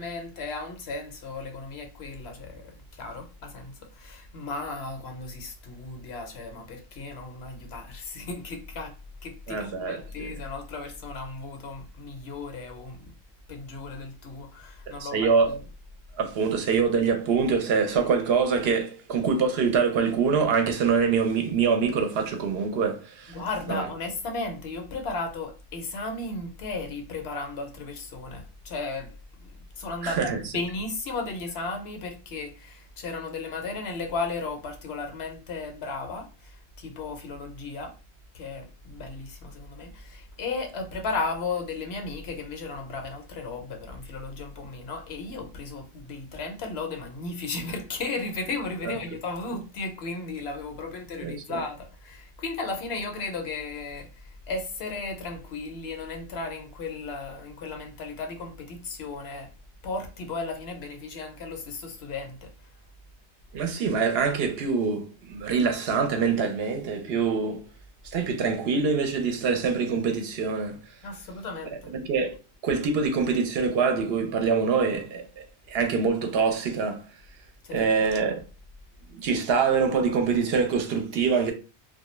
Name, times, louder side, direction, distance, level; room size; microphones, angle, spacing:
voice 1, 0.0-13.1 13.5-15.6 23.3-38.0 38.3-59.5 59.8-62.5 71.0-71.9 77.6-78.2, left 3 dB, 70° left, 0.8 m, -35 dB
voice 2, 9.5-10.3 15.0-15.6 16.2-23.4 23.7-23.8 30.0-30.4 51.2-51.6 63.5-67.6 68.0-70.8 71.9-72.4 72.6-77.0 77.7-78.4 79.1-81.5, right 5 dB, 70° right, 0.7 m, -25 dB
2.2 x 2.1 x 3.0 m
omnidirectional pair, 1.1 m